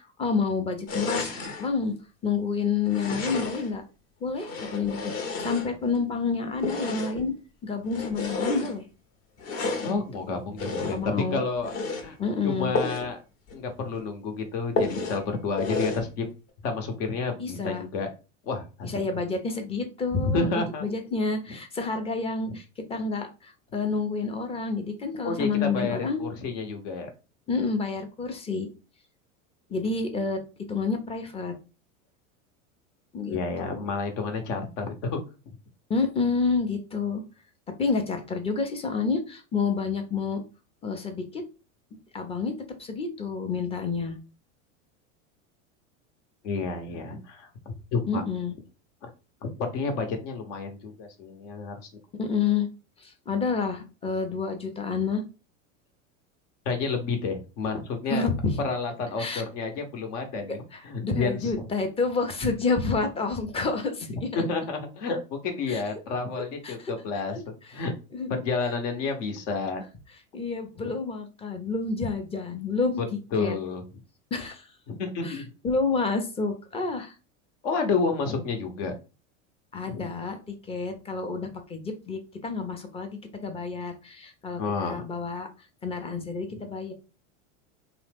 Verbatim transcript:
Oh, mau budget telat, Bang, nungguin yang lain boleh nggak? Boleh katanya gitu. Sampai penumpangnya ada yang lain gabung sama yang lain boleh. Oh, mau gabung ya boleh. Oh, tapi kalau mm-mm. cuma nggak perlu nunggu gitu, jadi misal berdua aja di atas jeep sama supirnya bisa, bisa juga. Wah, bisa ya, budgetnya segitu, budgetnya seharga yang kita nggak uh, nungguin orang. Jadi kan kalau oh, sama kita bayar orang, kursinya juga ya? Mm, bayar kursi. Jadi uh, hitungannya private. Gitu. Ya ya, malah hitungannya charter itu. Mm-mm, gitu. Tapi nggak charter juga sih, soalnya mau banyak mau uh, sedikit, abangnya tetap segitu mintanya. Iya iya. Cuma sepertinya budgetnya lumayan juga sih yang harus diikuti. Adalah uh, dua jutaan mah. Kayaknya lebih deh. Maksudnya peralatan outdoornya aja belum ada deh. dua juta itu maksudnya buat ongkos. Mungkin iya, travelnya cukup lah. Perjalanannya bisa. Iya, belum makan, belum jajan, belum tiket. Belum masuk. Ah. Oh, ada uang masuknya juga? Ada tiket. Kalau udah pakai jeep, kita nggak masuk lagi, kita nggak bayar. Kalau kita oh. bawa kendaraan sendiri, kita bayar.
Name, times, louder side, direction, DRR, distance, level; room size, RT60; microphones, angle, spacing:
voice 1, 0.2-1.2 1.6-1.9 2.2-3.8 4.2-7.3 7.6-8.8 9.8-9.9 10.8-11.4 12.2-12.8 17.4-17.8 18.8-26.2 27.5-28.7 29.7-30.4 30.7-31.5 33.1-33.8 35.9-37.2 37.7-40.4 40.8-41.4 42.1-42.5 42.8-44.2 48.1-48.5 52.2-52.7 53.0-55.2 58.1-58.6 59.2-59.4 60.5-64.4 65.7-65.8 66.6-66.9 67.8-67.9 68.1-68.4 70.3-73.0 73.4-73.6 74.3-74.7 75.2-77.1 79.7-85.5 85.8-86.9, left 4 dB, 15° left, 6 dB, 0.5 m, -29 dB
sound 1, 0.9-1.7 2.8-3.8 4.3-6.0 6.6-7.3 7.9-8.7 9.4-10.0 10.6-11.1 11.6-12.1 12.7-13.1 13.5-13.6 13.9-14.0 14.8-15.2 15.6-16.1, left 3 dB, 40° left, 0.9 m, -31 dB
voice 2, 9.8-11.0 11.3-12.2 12.4-13.2 13.5-16.3 16.6-18.1 18.4-19.0 20.3-20.8 25.2-27.1 33.3-35.2 46.4-47.5 47.9-48.2 49.0-49.1 49.4-51.7 56.6-58.2 58.6-60.6 60.8-61.5 64.3-67.4 67.7-67.9 68.3-69.8 70.8-70.9 73.0-73.1 73.3-73.8 74.9-75.4 77.6-78.9 79.8-80.1 84.6-85.0 86.5-86.6, left 4 dB, 65° left, 6 dB, 1.0 m, -30 dB
2.8 x 2.0 x 3.4 m, 0.31 s
supercardioid pair, 110°, 39 cm